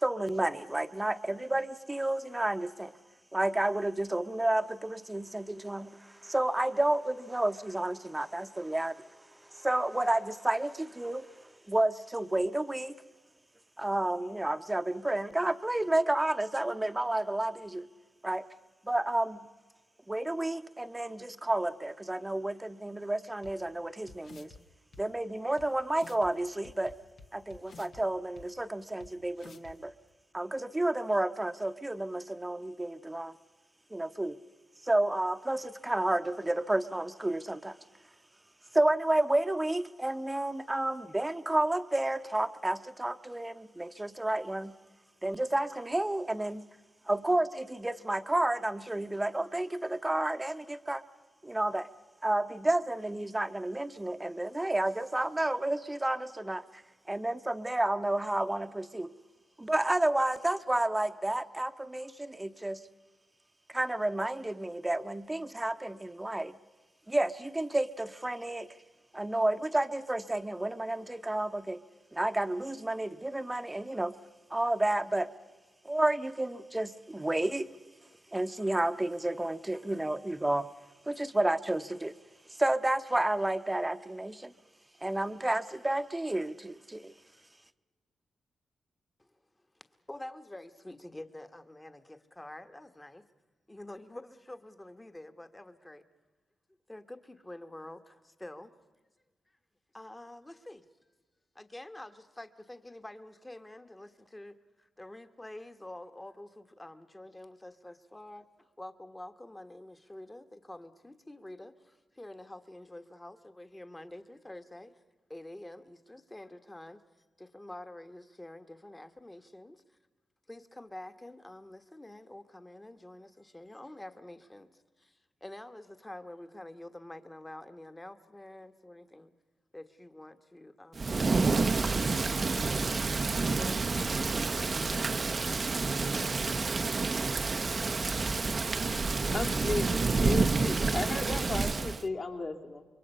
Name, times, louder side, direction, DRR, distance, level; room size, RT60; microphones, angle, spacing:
voice 1, 0.0-2.9 3.3-9.0 9.5-11.3 11.7-13.0 13.8-17.9 18.2-18.5 18.8-19.5 20.1-24.5 25.0-26.9 27.3-29.9 30.3-33.3 33.9-34.4 34.8-37.8 38.7-44.7 45.2-46.6 47.1-51.0 51.4-51.9 52.2-56.8 57.1-59.1 59.6-62.8 63.7-66.5 67.1-68.8 69.1-71.8 72.1-74.1 74.5-75.3 75.8-77.7 78.3-80.7 81.1-82.1 82.6-84.5 85.0-87.1, right 1 dB, 15° right, 11 dB, 0.9 m, -31 dB
sound 1, 23.4-23.5 24.1-24.6 24.9-25.0 25.6-25.7 25.9-26.3 26.6-28.0 28.4-28.5 29.0-29.1 29.4-29.7, left 4 dB, 70° left, 1.3 m, -51 dB
voice 2, 89.7-93.2 93.7-96.0 96.9-98.7 99.9-100.9 101.5-114.9 115.3-117.0 117.4-120.0 120.5-129.3 129.7-131.5 131.8-132.9 133.6-134.9, left 1 dB, 20° left, 9 dB, 1.3 m, -47 dB
Thunder / Rain, 130.9-142.0, right 4 dB, 45° right, 0.7 m, -29 dB
voice 3, 139.3-142.9, left 3 dB, 55° left, 1 dB, 2.6 m, -35 dB
25.5 x 23.0 x 5.6 m, 1.3 s
cardioid pair, 55°, 0 cm